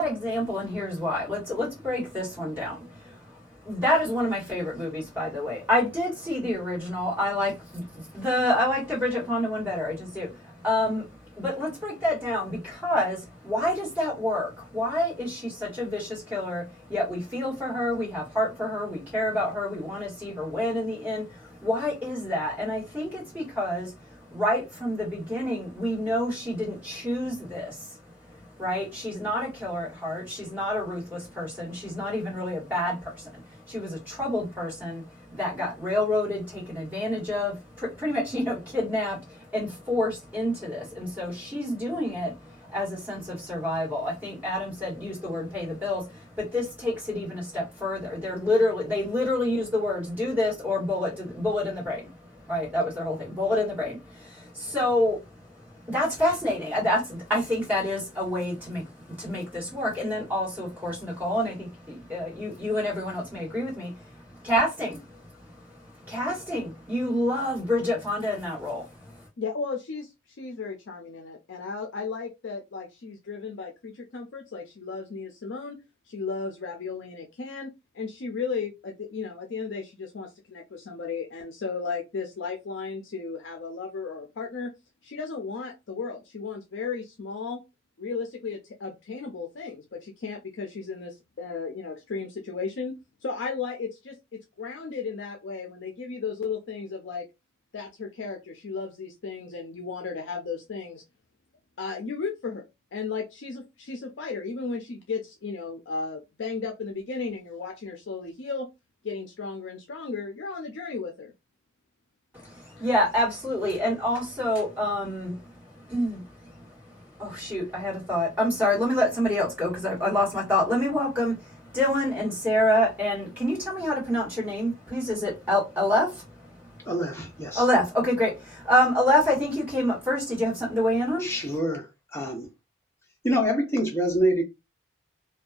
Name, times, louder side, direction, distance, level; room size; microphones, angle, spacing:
voice 1, 0.0-69.2 112.3-126.8 127.5-131.3, left 1 dB, 10° right, 1.6 m, -28 dB
voice 2, 69.4-70.1 70.4-75.8 76.1-84.7 85.0-87.6 88.0-94.2 94.6-97.2 97.7-101.0 101.8-102.6 102.9-108.7 109.0-111.3 112.8-112.9, left 4 dB, 60° left, 0.4 m, -35 dB
voice 3, 126.9-127.6 131.2-132.5 133.2-134.4, equal, 10° left, 0.7 m, -26 dB
2.6 x 2.2 x 2.3 m
head